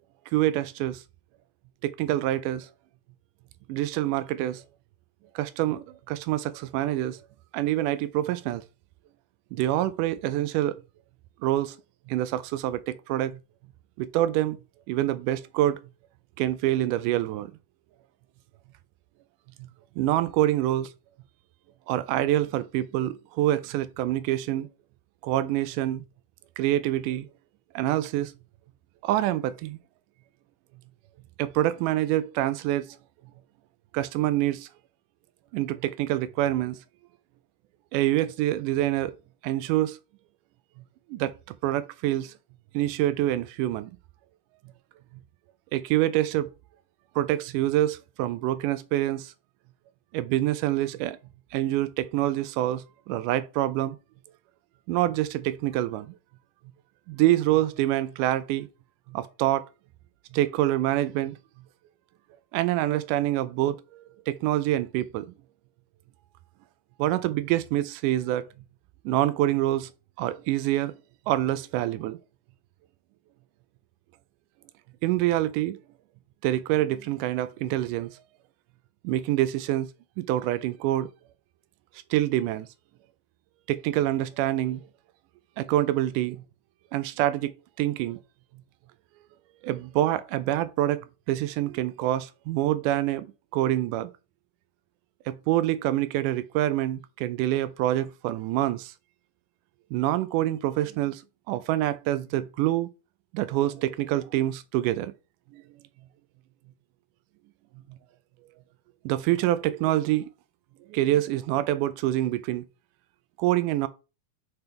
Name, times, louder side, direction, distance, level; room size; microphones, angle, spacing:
voice 1, 0.3-1.0 1.8-2.7 3.7-4.6 5.4-7.2 7.5-8.6 9.5-10.8 11.4-11.8 12.1-13.4 14.0-14.6 14.9-15.8 16.4-17.5 20.0-20.9 21.9-24.7 25.2-26.0 26.6-27.3 27.8-28.3 29.0-29.8 31.4-32.9 33.9-34.7 35.5-36.8 37.9-39.1 39.4-40.0 41.1-41.3 41.6-42.3 42.7-43.9 45.7-46.5 47.2-49.3 50.1-51.2 51.5-54.0 54.9-56.1 57.1-58.7 59.1-59.7 60.3-61.4 62.5-65.3 67.0-68.5 69.1-69.9 70.2-71.0 71.3-72.2 75.0-75.8 76.4-78.1 79.0-79.9 80.2-81.1 82.1-82.7 83.7-84.8 85.6-86.4 86.9-87.5 87.8-88.2 89.6-93.3 93.5-94.1 95.3-98.9 99.9-101.2 101.5-102.9 103.3-105.1 105.5-105.6 109.1-110.3 110.9-112.6 113.4-113.9, right 14 dB, 85° right, 2.1 m, -26 dB
5.9 x 3.4 x 5.2 m
omnidirectional pair, 3.7 m